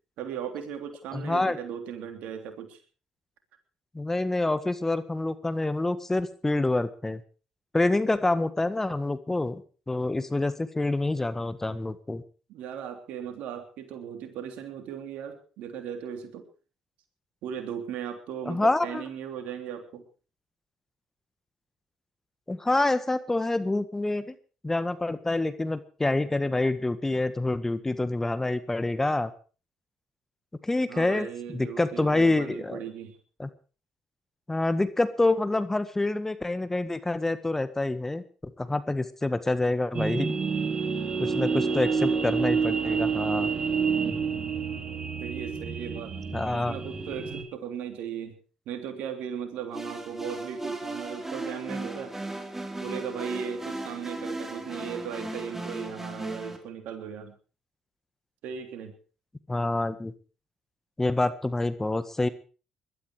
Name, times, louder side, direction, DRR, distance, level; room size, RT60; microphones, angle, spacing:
voice 1, 0.2-2.8 12.5-16.5 17.4-20.0 30.9-33.2 45.2-46.1 46.5-48.3 48.7-52.1 52.8-57.4 58.4-58.9, right 8 dB, 70° right, 7 dB, 3.2 m, -37 dB
voice 2, 1.1-1.6 3.9-7.2 7.7-9.6 9.9-12.2 18.4-19.0 22.5-24.3 24.6-29.3 30.6-31.3 31.5-32.8 33.4-33.5 34.5-38.2 38.6-40.3 41.2-43.5 46.3-46.7 59.5-60.1 61.0-62.3, left 2 dB, 15° left, 13 dB, 1.6 m, -27 dB
sound 1, 39.9-47.4, right 5 dB, 40° right, 3.3 m, -28 dB
sound 2, 49.7-56.6, right 2 dB, 15° right, 4.3 m, -36 dB
20.0 x 13.0 x 4.8 m, 0.37 s
hypercardioid pair, 60°, 2 cm